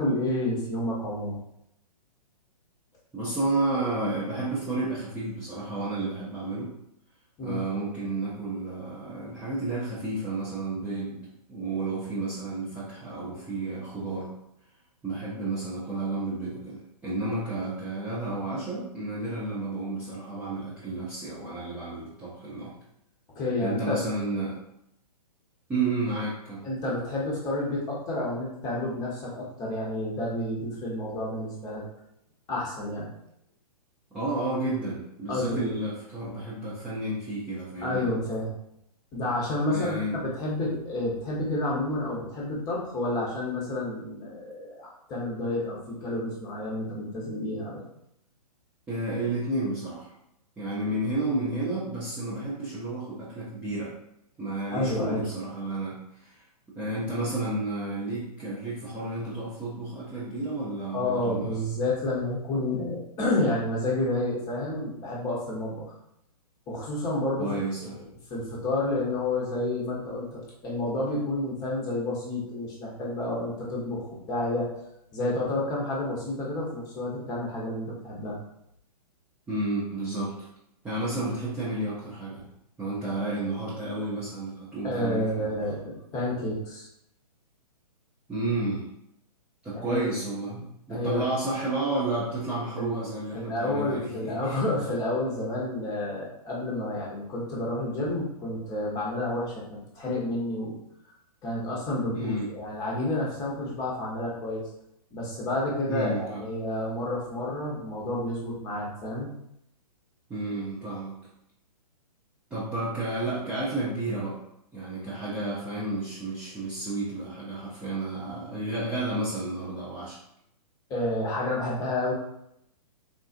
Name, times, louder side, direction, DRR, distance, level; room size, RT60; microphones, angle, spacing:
voice 1, 0.0-1.4 7.4-7.6 23.4-24.0 26.6-31.8 32.5-33.1 35.3-35.8 37.8-38.5 39.1-47.9 54.7-55.3 60.9-65.9 66.7-67.6 68.0-68.1 68.3-74.7 75.1-78.4 84.8-86.9 89.7-90.0 90.9-91.2 92.8-92.9 93.3-100.8 101.4-104.6 105.1-109.3 120.9-122.1, left 1 dB, 20° left, -3 dB, 0.8 m, -30 dB
voice 2, 3.1-6.7 7.4-11.2 11.5-14.3 15.0-22.7 23.6-24.6 25.7-26.6 34.1-38.1 39.7-40.2 48.9-50.1 50.6-53.9 54.4-61.6 67.4-68.0 79.5-80.5 80.8-82.4 82.8-85.6 88.3-88.9 89.6-94.6 102.1-102.5 105.9-106.4 110.3-111.2 112.5-114.4 114.7-120.2, right 2 dB, 5° right, -9 dB, 0.4 m, -31 dB
3.7 x 2.4 x 2.4 m, 0.77 s
figure-of-eight pair, 120°, 21 cm